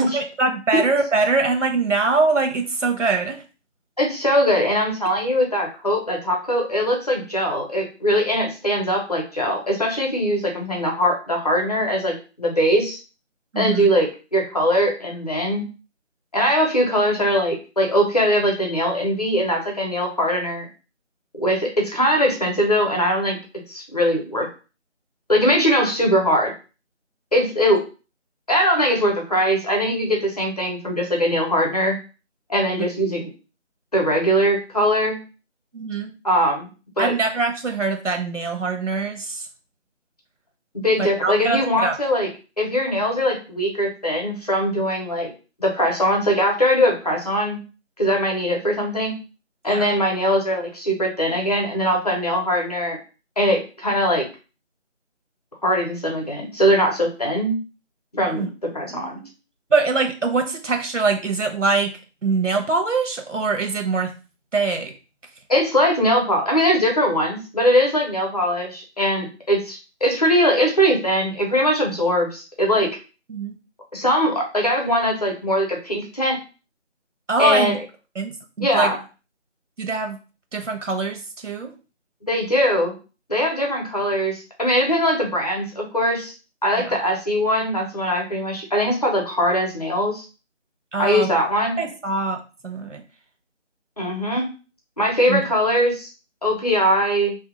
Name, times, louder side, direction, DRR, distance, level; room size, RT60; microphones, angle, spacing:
voice 1, 0.0-3.4 13.5-13.9 35.7-36.1 37.0-39.5 41.0-42.0 49.7-50.0 58.3-58.5 58.9-59.3 59.7-62.0 62.2-64.1 64.5-64.9 73.3-73.6 77.3-77.8 78.2-78.9 79.8-80.2 80.5-81.7 86.8-87.0 90.9-91.3 91.8-93.0 95.3-95.4, right 3 dB, 85° right, 4 dB, 1.0 m, -23 dB
voice 2, 4.0-13.0 13.5-15.6 16.3-20.7 21.4-23.4 23.7-24.5 25.3-26.5 27.3-27.8 28.5-32.0 32.5-33.3 33.9-35.2 36.2-36.7 37.0-37.1 40.7-42.3 42.6-45.3 45.6-47.6 48.0-49.1 49.6-53.0 53.4-54.3 55.6-57.6 58.1-58.5 58.7-59.2 65.5-72.9 73.9-76.4 77.4-77.8 78.6-79.0 82.3-82.9 83.3-86.3 86.6-90.2 91.0-91.8 94.0-94.5 95.0-96.1 96.4-97.3, equal, 35° left, 0 dB, 0.8 m, -21 dB
2.8 x 2.2 x 3.8 m, 0.33 s
figure-of-eight pair, 165°, 36 cm